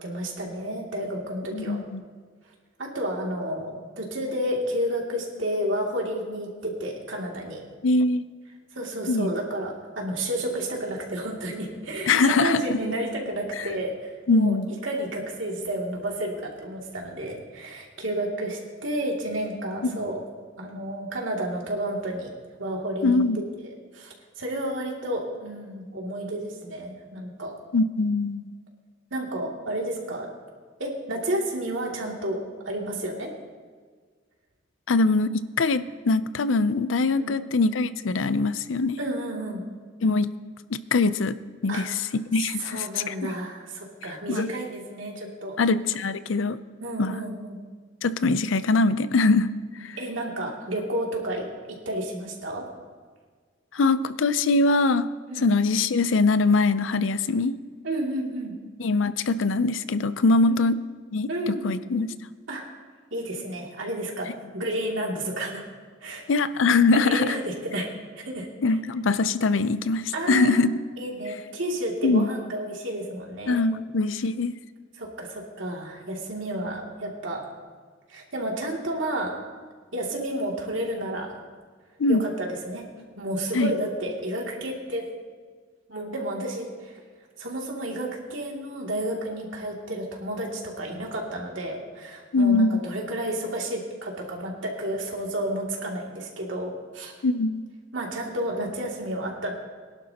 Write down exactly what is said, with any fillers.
てましたね、大学の時は。あとはあの途中で休学してワーホリに行ってて、カナダに。えー、そうそうそう、だうん。からあの就職したくなくて、本当に社会人になりたくなくて、うん。もういかに学生時代を伸ばせるかと思ってたので、休学していちねんかん、うん。そうあのカナダのトロントにワーホリに行ってうん。て、それは割と、うん、思い出ですね。なんか、うん。なんかあれですか？え、夏休みはちゃんとありますよね？あ、でもいっかげつ、なんか多分大学ってにかげつぐらいありますよね。うんうんうん。でもいいっかげつですあ、いっかげつそうなしかない。んだ。そっか。短まあ、いですね、ちょっと。あるっちゃあるけど、うんうまあ、んうん。ちょっと短いかなみたいな。え、なんか旅行とかい行ったりしました？あ、今年は、そのうん実習生になる前の春休みうんうんうんに、まあ近くなんですけど、熊本うん。に旅行行きました。あ、いいですね。あれですか？はい。グリーンランドとか。いや、グリーンランド行ってない。なんか馬刺し食べに行きましあた。あ、いいね。九州ってごうん。飯が美味しいですもんね。あ、美味しいです。そっかそっか。休みはやっぱ、でもちゃんとまあ、休みも取れるならよかったうん。ですね。もうすごい、はい。だって医学系って、もうでも私、そもそも医学系の大学に通ってる友達とかいなかったので、もうなんかうん。どれくらい忙しいかとか全く想像もつかないんですけど、うん。まあちゃんと夏休みはあった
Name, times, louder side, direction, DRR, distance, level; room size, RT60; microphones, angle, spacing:
voice 1, 0.0-1.8 2.8-7.6 8.7-14.6 14.8-20.2 20.6-22.3 22.6-23.2 23.6-27.5 29.1-30.3 30.8-32.4 32.6-33.3 37.1-37.4 39.0-39.6 41.7-41.9 42.6-45.6 46.8-47.6 49.8-51.4 51.8-52.6 55.3-55.5 57.8-58.5 60.4-60.6 61.3-61.7 62.5-62.6 63.1-65.6 66.0-66.2 66.9-67.9 68.2-68.5 70.1-70.6 71.0-73.7 75.0-77.5 78.1-79.3 79.9-81.3 82.1-82.8 83.2-85.0 85.9-87.0 87.4-97.1 97.9-99.5, right 1 dB, 80° right, -2 dB, 2.7 m, -31 dB
voice 2, 1.5-2.0 7.8-8.2 9.1-9.3 12.1-12.6 14.3-14.7 23.0-23.4 27.7-28.5 34.9-39.0 40.0-40.3 40.7-41.4 41.6-43.3 44.3-44.5 45.6-46.6 47.0-47.2 48.0-49.5 49.8-50.0 53.7-55.1 55.4-57.6 58.8-60.8 61.1-62.1 66.3-67.4 68.6-70.7 72.0-72.3 73.5-74.5 82.0-82.2 83.5-83.7 92.3-92.8 97.2-97.6, left 3 dB, 85° left, 14 dB, 0.6 m, -22 dB
22.0 x 11.5 x 2.9 m, 1.6 s
head